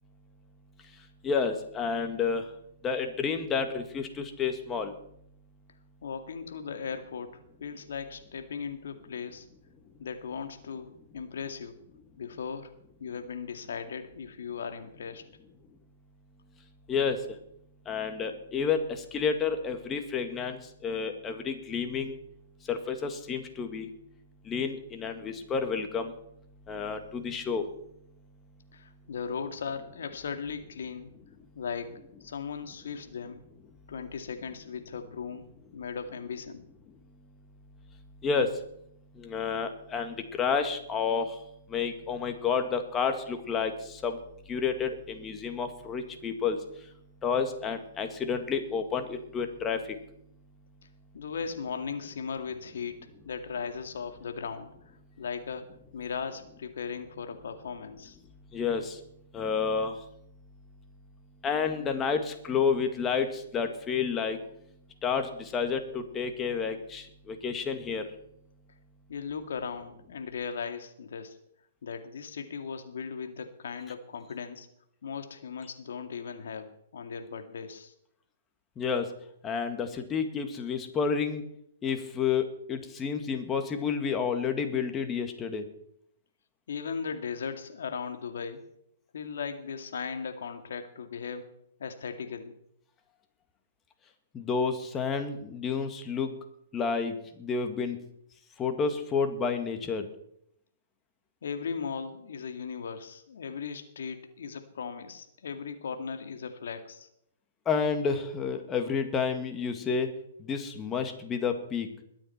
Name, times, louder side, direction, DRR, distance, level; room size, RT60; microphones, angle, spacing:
voice 1, 0.9-2.5 2.8-4.9 16.9-17.4 17.9-22.2 22.7-23.9 24.4-26.2 26.7-27.7 36.9-37.0 38.2-38.6 39.1-41.4 41.7-44.2 44.5-46.9 47.2-50.0 58.5-59.0 59.3-60.1 61.4-64.4 65.0-68.1 78.8-79.1 79.4-81.5 81.8-85.7 94.3-96.3 96.7-98.0 98.6-100.1 107.7-111.9, left 5 dB, 20° left, 6 dB, 2.0 m, -30 dB
voice 2, 6.0-9.5 10.0-11.8 12.2-12.7 13.0-15.2 28.7-31.1 31.6-33.4 33.9-35.5 35.7-36.6 51.1-58.2 69.1-71.4 71.8-74.7 75.0-77.9 86.7-88.6 89.1-91.4 91.8-92.5 101.4-107.1, left 6 dB, 70° left, 7 dB, 2.1 m, -37 dB
21.5 x 8.9 x 4.5 m, 0.75 s
hypercardioid pair, 125°, 0 cm